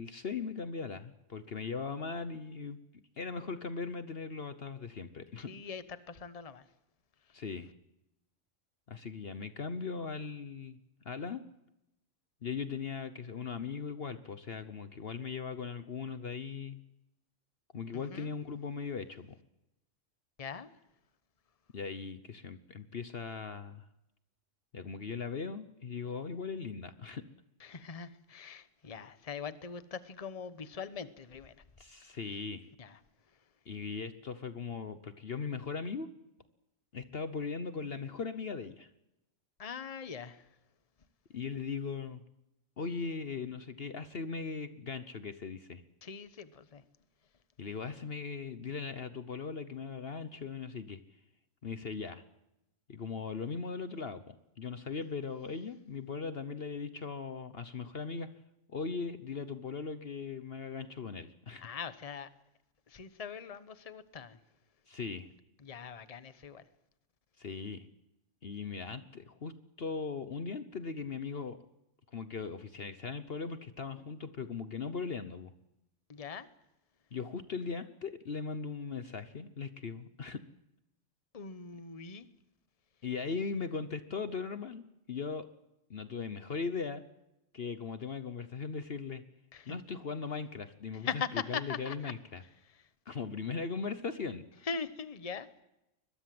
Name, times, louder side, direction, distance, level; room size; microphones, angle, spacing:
voice 1, 0.0-2.8 3.2-5.5 7.3-7.7 8.9-10.8 11.0-11.4 12.4-16.8 17.7-19.4 21.7-23.9 24.7-27.2 31.8-32.7 33.7-36.1 36.9-38.9 41.3-42.2 42.8-45.8 47.6-51.0 51.6-52.2 52.9-58.3 58.7-61.7 64.9-65.3 67.4-67.9 68.4-71.6 72.1-75.5 77.1-80.4 83.0-85.5 85.9-87.0 87.5-89.2 89.7-91.1 91.5-92.4 93.1-94.7, left 5 dB, 50° left, 1.2 m, -39 dB
voice 2, 5.5-6.7 7.2-7.4 17.9-18.3 20.4-20.7 27.6-31.6 32.0-32.2 32.8-33.0 33.3-33.4 39.6-40.6 46.0-46.8 61.6-62.3 62.9-64.4 65.6-66.7 76.1-76.5 81.3-82.3 89.5-89.8 90.9-92.1 92.6-92.9 94.6-95.5, left 6 dB, 30° left, 1.1 m, -41 dB
23.5 x 21.5 x 7.8 m
omnidirectional pair, 1.4 m